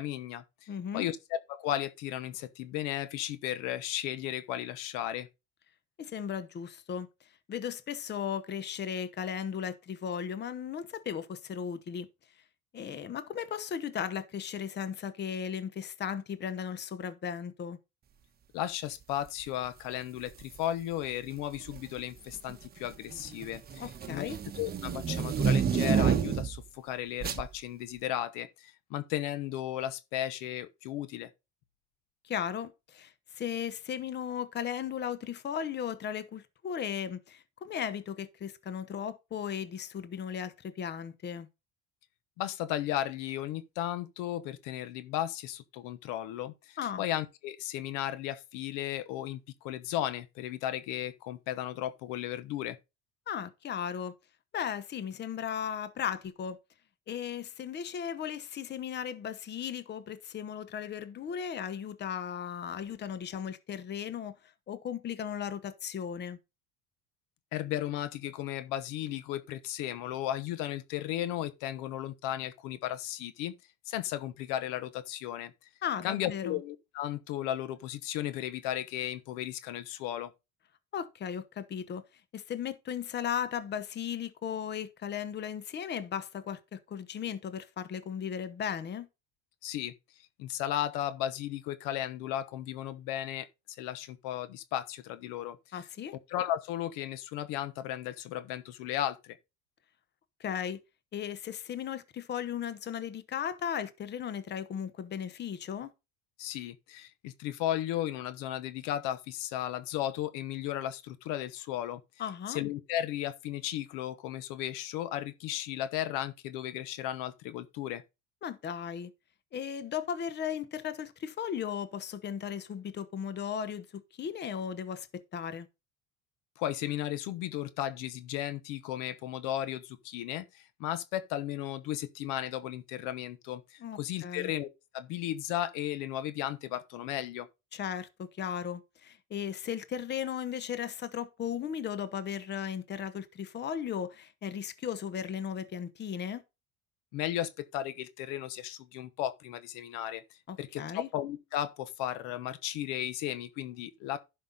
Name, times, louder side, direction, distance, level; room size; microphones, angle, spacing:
voice 1, 0.0-5.3 18.5-31.3 42.4-52.8 67.5-73.5 73.9-75.5 76.0-80.3 89.6-89.9 90.4-93.5 93.8-95.8 96.3-99.4 106.4-112.0 112.5-118.0 126.6-134.7 134.9-137.5 147.1-150.2 150.6-154.2, left 12 dB, 80° left, 1.0 m, -35 dB
voice 2, 0.7-1.1 6.0-7.1 7.5-12.1 12.7-17.8 23.8-24.4 32.2-41.5 46.8-47.0 53.3-54.1 54.5-56.6 57.1-66.4 75.8-76.6 80.9-82.0 82.3-89.1 95.7-96.2 100.4-100.8 101.1-105.9 112.2-112.6 118.4-119.1 119.5-125.1 125.3-125.7 133.8-134.5 137.7-146.4 150.5-151.1, left 8 dB, 35° left, 0.9 m, -36 dB
masking tape, 20.3-20.6 21.5-22.0 22.3-26.6 27.2-27.5, right 7 dB, 30° right, 1.1 m, -29 dB
11.0 x 5.7 x 3.9 m
cardioid pair, 135°, 32 cm